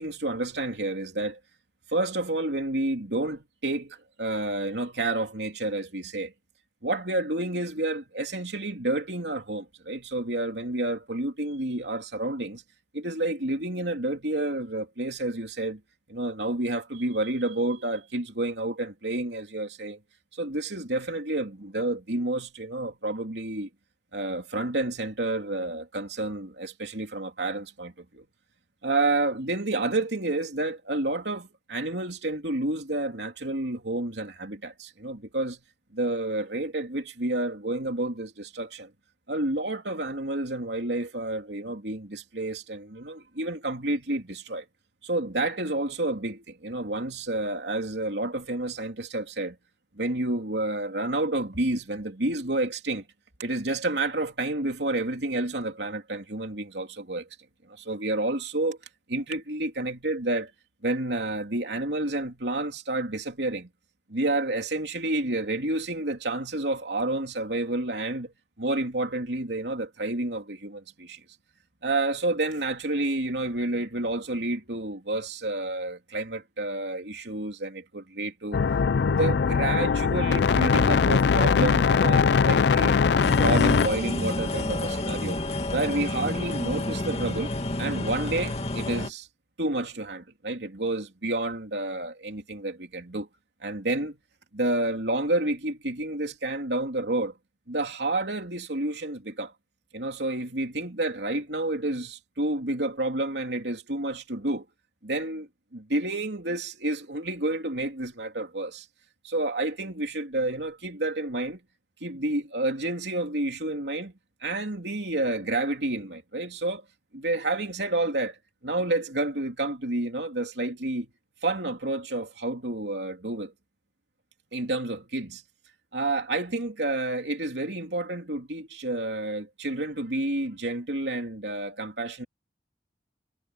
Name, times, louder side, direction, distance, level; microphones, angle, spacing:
voice 1, 0.0-1.4 1.9-6.3 6.8-12.6 12.9-15.8 16.1-20.0 20.3-23.7 24.1-28.2 28.8-35.6 35.9-38.9 39.3-44.6 45.0-49.6 50.0-53.0 53.4-57.3 57.7-58.8 59.1-60.5 60.8-63.7 64.1-68.3 68.6-71.2 71.8-78.6 79.0-83.0 83.4-85.4 85.7-87.5 87.8-89.3 89.6-93.3 93.6-94.2 94.5-97.3 97.7-99.5 99.9-104.7 105.0-108.8 109.2-111.6 112.0-114.1 114.4-116.8 117.1-118.4 118.6-121.1 121.4-123.5 124.5-125.4 125.9-132.2, right 2 dB, 75° right, 3.1 m, -29 dB
sound 1, 78.5-83.9, left 5 dB, 70° left, 0.4 m, -21 dB
sound 2, 83.2-89.1, left 1 dB, 35° left, 2.6 m, -30 dB
head